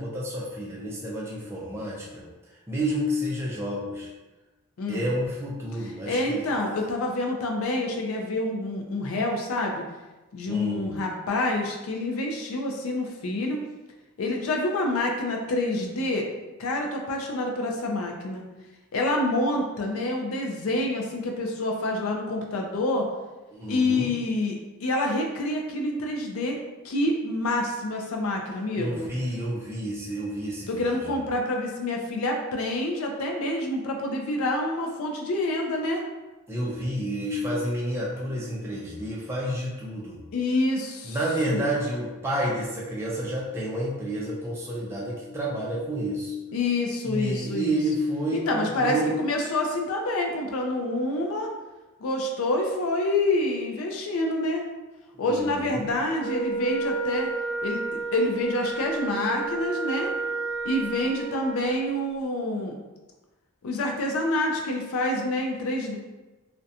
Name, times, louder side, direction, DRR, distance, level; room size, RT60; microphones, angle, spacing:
voice 1, 0.0-2.3 2.7-4.1 4.9-6.5 10.5-10.9 23.5-24.1 28.8-31.0 36.5-40.2 41.0-46.3 47.0-49.2 55.1-55.8, right 1 dB, 10° right, -5 dB, 0.4 m, -30 dB
voice 2, 6.1-9.9 10.3-13.6 14.2-16.3 16.6-18.5 18.9-23.1 23.7-26.6 26.8-29.1 30.7-36.0 40.3-41.2 41.5-41.7 46.5-47.8 48.3-51.5 52.0-54.6 55.2-57.3 57.6-57.8 58.1-60.1 60.6-62.8 63.6-66.0, left 2 dB, 70° left, 1 dB, 0.4 m, -27 dB
Wind instrument woodwind instrument, 56.2-61.8, right 4 dB, 55° right, 0.8 m, -31 dB
2.4 x 2.1 x 2.7 m, 1.1 s
head